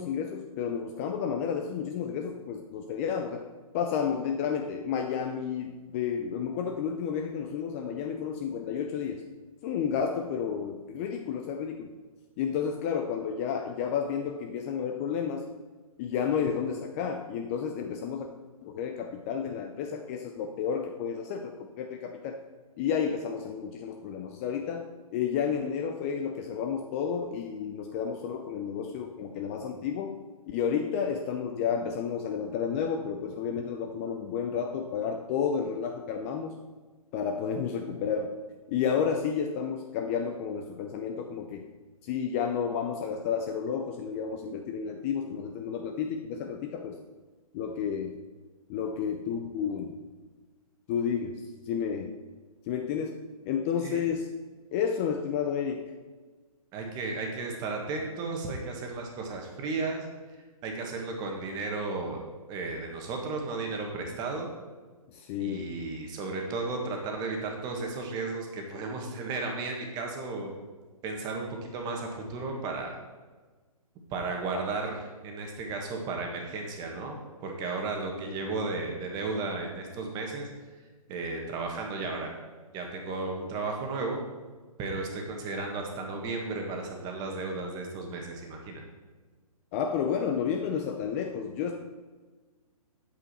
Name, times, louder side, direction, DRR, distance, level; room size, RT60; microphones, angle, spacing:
voice 1, 0.0-3.4 3.7-9.2 9.6-11.9 12.4-15.5 16.0-18.3 18.6-22.4 22.8-24.8 25.1-30.2 30.5-36.6 37.1-38.3 38.7-41.6 42.0-47.0 47.5-48.1 48.7-50.0 50.9-52.1 52.7-53.2 53.5-54.3 54.7-55.9 65.1-65.7 78.2-78.4 89.7-91.8, left 7 dB, 25° left, 4 dB, 0.5 m, -31 dB
voice 2, 56.7-60.1 60.6-62.2 62.5-64.5 65.4-70.5 71.0-72.9 74.1-80.5 81.1-82.3 82.7-84.2 84.8-88.8, right 3 dB, 20° right, 2 dB, 1.5 m, -34 dB
8.3 x 7.5 x 4.3 m, 1.3 s
hypercardioid pair, 145°, 19 cm